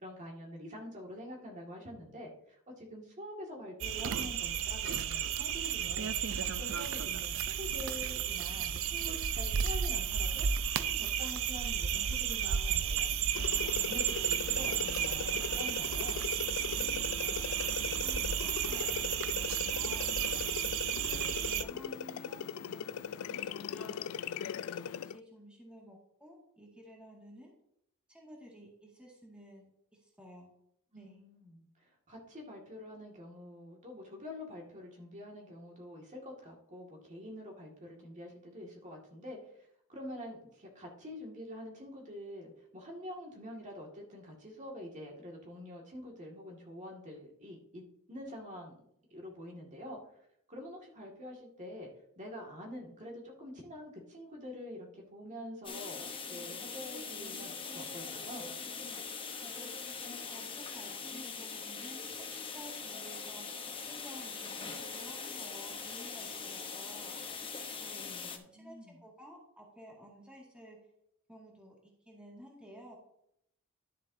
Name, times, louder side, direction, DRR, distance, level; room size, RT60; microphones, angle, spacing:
voice 1, 0.0-6.1 6.6-10.5 10.7-13.3 13.6-16.3 30.9-39.5 39.9-47.8 48.1-48.8 49.1-50.0 50.5-51.9 52.2-58.6 68.1-69.0, left 1 dB, 35° right, -1 dB, 2.1 m, -46 dB
sound 1, 3.8-21.6, right 8 dB, 65° right, 0.6 m, -33 dB
sound 2, 13.3-25.2, left 8 dB, 70° left, 0.3 m, -39 dB
voice 2, 16.8-17.7 18.0-20.1 20.7-24.1 24.6-27.5 28.1-30.5 31.0-31.2 59.4-63.5 63.9-67.2 67.8-70.8 71.3-73.0, equal, 5° right, -2 dB, 2.1 m, -53 dB
sound 3, 55.6-68.4, left 5 dB, 25° left, 1.0 m, -42 dB
12.5 x 7.2 x 2.7 m, 0.75 s
head